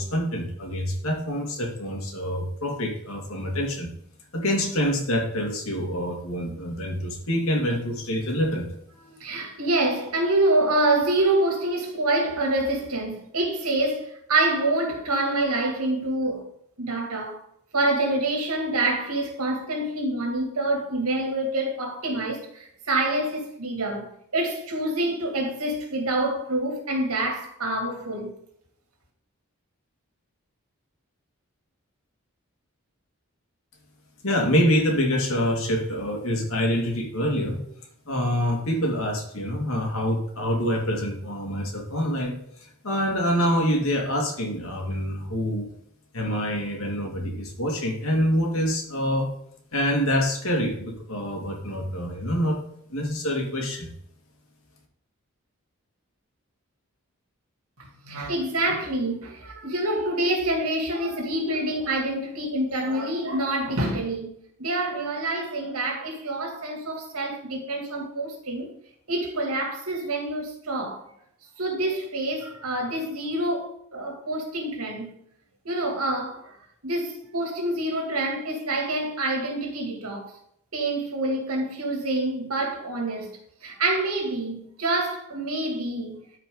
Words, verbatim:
content, against platforms that wants uh, profit uh, from attention, against trends that tells you uh, when, uh, when to speak and when to stay relevant. Yes, and you know, uh, zero posting is quite a resistance. It says, I won't turn my life into data. For a generation that feels constantly monitored, evaluated, optimized, silence is freedom. It's choosing to exist without proof, and that's powerful. Yeah, maybe the biggest uh, shift uh, is identity earlier. Uh, people asked, you know, uh, how how do I present uh, myself online, and uh, now you, they're asking, I mean, who am I when nobody is watching, and what is, uh, and that's scary, uh, but not, uh, you know, not necessary question. Exactly. You know, today's generation is rebuilding identity internally, not digitally. They are realizing that if your sense of self depends on posting, it collapses when you stop. So this phase, uh, this zero uh, posting trend, you know, uh, this posting zero trend is like an identity detox, painful, confusing, but honest. And maybe, just maybe,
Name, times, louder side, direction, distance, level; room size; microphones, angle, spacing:
voice 1, 0.0-3.9 4.3-8.7 34.2-37.6 38.1-45.6 46.1-49.3 49.7-52.6 52.9-53.9, equal, 70° left, 2.3 m, -26 dB
voice 2, 9.1-16.5 16.8-17.4 17.7-28.3 57.8-64.3 64.6-68.7 69.1-71.0 71.6-75.1 75.6-76.5 76.8-80.3 80.7-86.2, right 2 dB, 80° right, 2.6 m, -26 dB
13.5 x 4.9 x 3.9 m
head